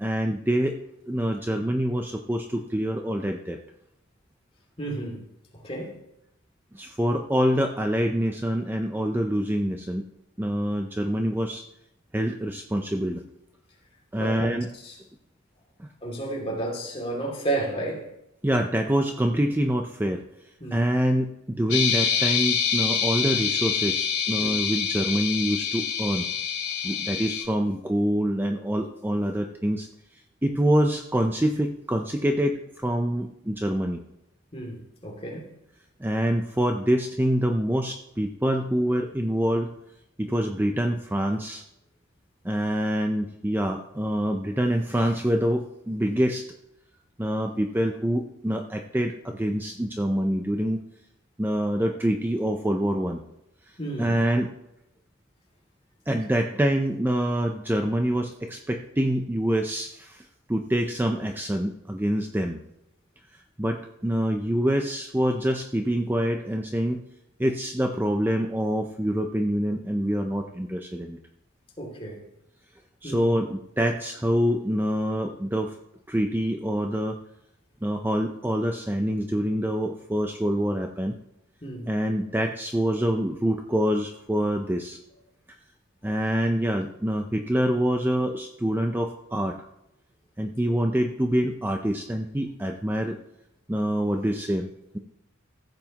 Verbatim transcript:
and they, you know, Germany was supposed to clear all that debt. Mm-hmm. Okay. For all the allied nation and all the losing nation, uh, Germany was held responsible. Uh, And that's, I'm sorry, but that's uh, not fair, right? yeah, that was completely not fair. Mm-hmm. And during that time, uh, all the resources uh, which Germany used to earn, that is from gold and all all other things, it was confisc- confiscated from Germany. Hmm. Okay. And for this thing, the most people who were involved, it was Britain, France, and yeah, uh, Britain and France were the biggest uh, people who uh, acted against Germany during uh, the Treaty of World War One. Hmm. And at that time, uh, Germany was expecting U S to take some action against them, but uh, U S was just keeping quiet and saying it's the problem of European Union and we are not interested in it. Okay. Hmm. So that's how uh, the treaty or the uh, all, all the signings during the First World War happened, Hmm. and that was a root cause for this. And yeah, no, Hitler was a student of art, and he wanted to be an artist, and he admired uh, what do you say?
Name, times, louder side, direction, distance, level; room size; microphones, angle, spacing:
voice 1, 0.0-0.8 1.1-3.6 6.7-10.1 10.4-11.6 12.1-13.2 14.1-14.7 15.8-15.9 18.4-20.2 20.7-26.3 26.8-29.9 30.4-34.0 36.0-39.7 40.2-41.6 42.4-46.5 47.2-50.8 51.4-53.2 53.7-54.5 56.1-62.6 63.6-67.0 67.4-71.2 73.0-75.8 76.1-77.2 77.8-81.2 81.9-85.0 86.0-89.6 90.4-93.2 93.7-94.7, equal, 10° right, 0.5 m, -26 dB
voice 2, 4.8-5.3 5.5-6.0 14.1-14.5 14.7-15.0 16.0-18.1 20.6-20.8 24.4-24.5 34.5-35.5 53.8-54.2 71.8-72.2 73.0-73.3 81.6-81.9 90.7-90.8, right 2 dB, 25° left, 2.5 m, -32 dB
sound 1, 21.7-27.4, left 7 dB, 65° left, 2.8 m, -26 dB
15.0 x 7.8 x 2.9 m
head